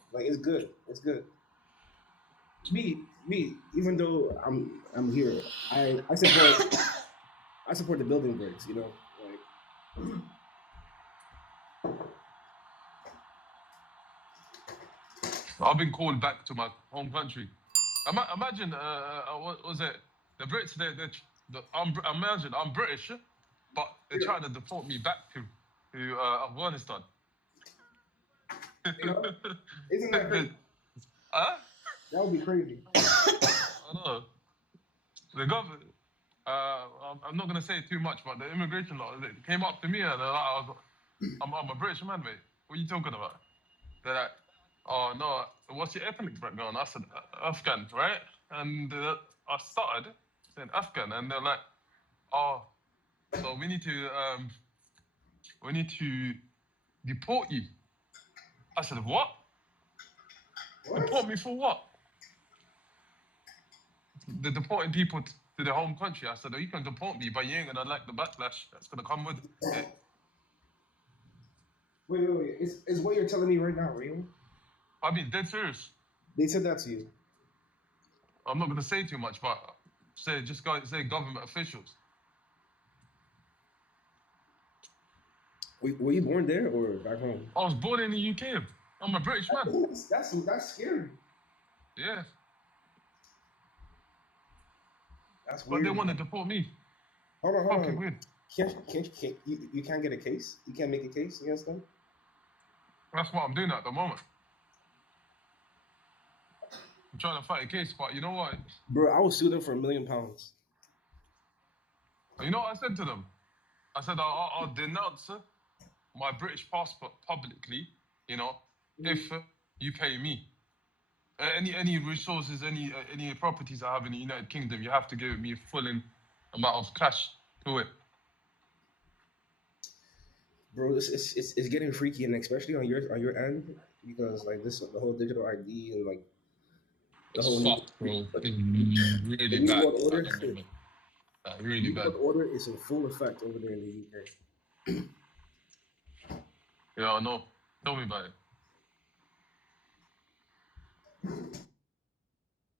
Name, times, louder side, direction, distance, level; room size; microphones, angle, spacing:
voice 1, 0.1-1.3 2.7-2.9 3.2-5.4 5.7-6.5 7.7-8.9 9.2-9.4 10.0-10.3 11.8-12.2 13.0-13.2 14.7-14.9 15.2-15.5 24.1-24.3 28.5-28.7 29.0-29.3 29.9-30.4 32.1-32.8 41.2-41.4 53.3-53.5 58.4-58.5 60.0-61.2 63.5-63.6 69.6-69.9 72.1-74.2 76.3-77.1 85.6-87.5 89.7-91.1 95.5-96.0 97.4-98.0 98.5-101.8 106.6-106.7 108.9-110.5 112.4-112.5 119.0-119.3 130.7-133.8 134.0-136.2 137.4-137.7 138.0-138.1 138.8-139.2 139.5-140.5 141.8-144.3 144.9-145.1 146.2-146.4 151.2-151.7, left 3 dB, 55° left, 0.5 m, -31 dB
voice 2, 5.0-5.9 6.2-7.1 8.6-8.7 31.5-32.4 32.9-33.8 35.3-35.4 106.7-106.9, right 3 dB, 75° right, 1.7 m, -27 dB
voice 3, 7.4-7.7 8.8-10.1 10.7-11.8 12.4-17.5 18.1-20.0 20.4-21.2 21.5-23.2 23.8-25.5 25.9-27.0 27.8-27.9 28.8-30.5 31.3-32.0 33.9-34.2 35.3-35.8 36.5-40.7 41.4-42.4 42.7-43.4 44.0-44.3 44.8-49.2 49.5-50.1 50.6-51.6 52.3-52.6 53.4-54.6 55.4-56.4 57.0-57.7 58.8-59.3 61.0-61.8 64.3-65.2 65.6-68.7 68.9-69.4 69.7-69.8 75.0-75.9 78.5-79.7 80.2-81.8 87.6-88.7 89.0-89.7 92.0-92.3 95.7-96.7 97.7-98.1 103.1-104.2 107.2-108.8 112.4-113.2 113.9-115.4 116.1-117.8 118.3-118.5 119.0-119.4 119.8-120.4 121.4-126.0 126.5-127.3 127.7-127.9 137.3-139.8 141.4-142.1 146.2-146.3 147.0-147.4 147.8-148.3, right 1 dB, 10° right, 0.3 m, -34 dB
Bicycle bell, 17.7-18.9, right 8 dB, 55° right, 0.6 m, -34 dB
9.4 x 5.1 x 3.1 m
head